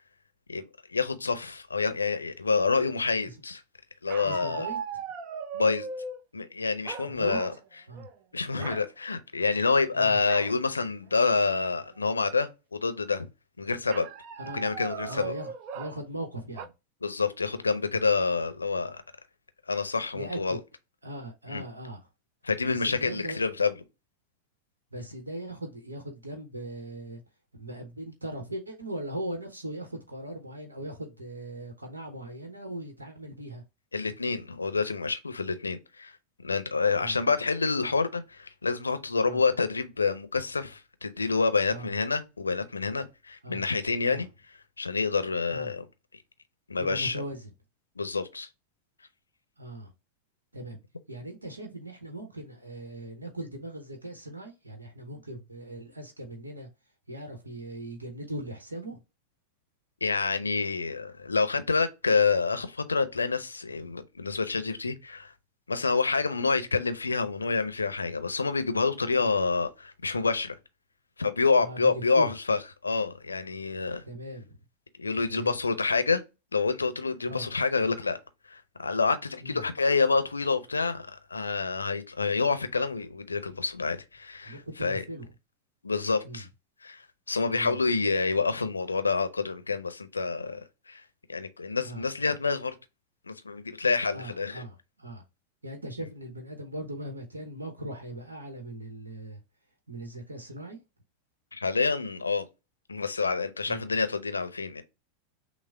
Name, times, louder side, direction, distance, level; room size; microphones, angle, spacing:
voice 1, 0.9-3.6 4.0-4.7 5.5-5.9 6.3-7.5 8.3-13.3 13.6-14.1 14.5-15.3 17.0-19.0 19.7-20.6 21.5-21.6 22.4-23.8 33.9-36.1 36.4-44.3 44.8-45.8 46.7-47.2 48.0-48.5 60.0-65.3 65.7-70.6 71.2-74.0 75.0-76.2 76.5-78.2 78.5-85.0 85.8-86.5 86.8-87.0 87.3-90.6 90.9-91.0 91.3-92.7 93.3-94.6 101.5-102.5 102.9-104.8, left 4 dB, 75° left, 0.6 m, -27 dB
sound 1, 4.1-6.2 6.8-7.6 7.9-8.2 8.5-8.9 10.3-10.6 11.1-11.2 11.5-12.0 13.9-16.0 16.6-16.7, right 6 dB, 40° right, 0.5 m, -38 dB
voice 2, 4.2-5.0 7.0-7.4 7.9-8.1 9.9-10.2 14.4-14.7 15.0-16.7 20.1-20.6 21.0-22.0 22.7-23.4 24.9-27.2 27.5-33.6 37.0-37.2 39.2-39.4 41.7-41.9 43.4-43.7 44.0-44.3 45.5-45.7 46.8-47.5 49.6-49.9 50.5-50.8 51.1-56.7 57.1-59.0 69.2-69.4 71.6-72.3 74.1-74.6 75.3-75.6 77.2-77.5 79.4-79.6 84.4-85.3 86.2-86.5 87.5-87.8 91.8-92.1 94.1-95.2 95.6-99.4 99.9-100.8 103.7-103.8, right 1 dB, 80° right, 0.9 m, -39 dB
6.0 x 2.0 x 3.5 m
figure-of-eight pair, 90°, 0 cm